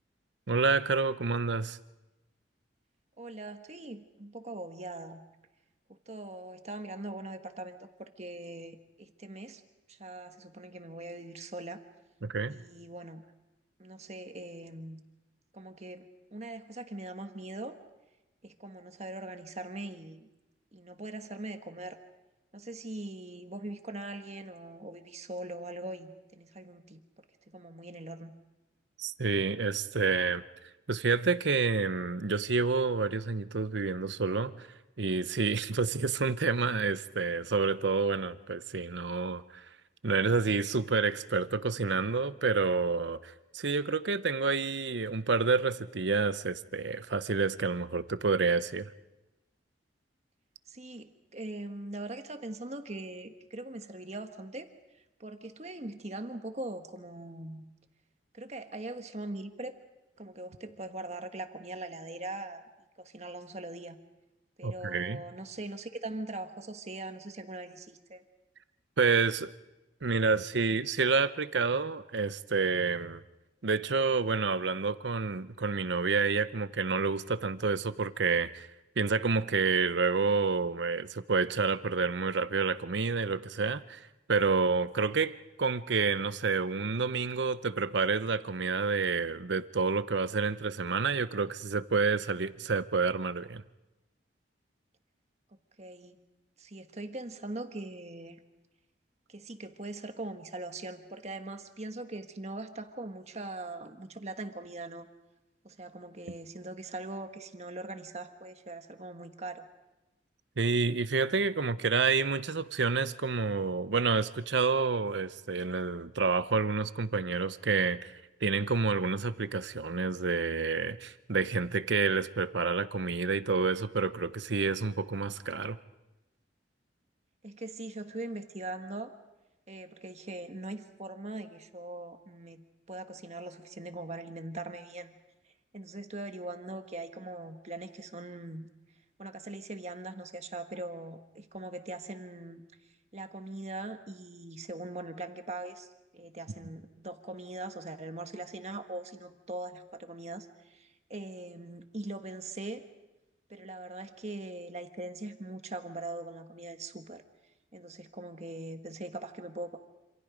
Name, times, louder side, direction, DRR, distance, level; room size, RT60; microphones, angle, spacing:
voice 1, 0.5-1.8 12.2-12.6 29.0-30.4 30.9-34.7 35.0-39.6 40.0-48.9 64.6-65.2 69.0-69.5 70.0-73.2 73.6-78.7 79.0-84.0 84.3-93.6 110.6-118.1 118.4-125.8, right 4 dB, 75° right, 14 dB, 0.8 m, -29 dB
voice 2, 3.2-5.2 5.9-9.6 9.9-11.8 12.5-13.2 13.8-15.1 15.5-17.8 18.4-20.3 20.7-22.0 22.5-28.3 50.7-54.7 55.2-57.7 58.3-59.8 60.2-62.7 63.0-64.0 64.6-68.2 95.8-96.2 96.6-98.4 99.3-105.1 105.6-109.7 127.4-129.1 129.7-132.6 132.9-135.1 135.4-138.7 139.2-142.6 143.1-152.8 153.5-157.2 157.7-159.8, right 2 dB, 35° right, 7 dB, 1.4 m, -41 dB
27.0 x 26.5 x 5.2 m, 1.0 s
head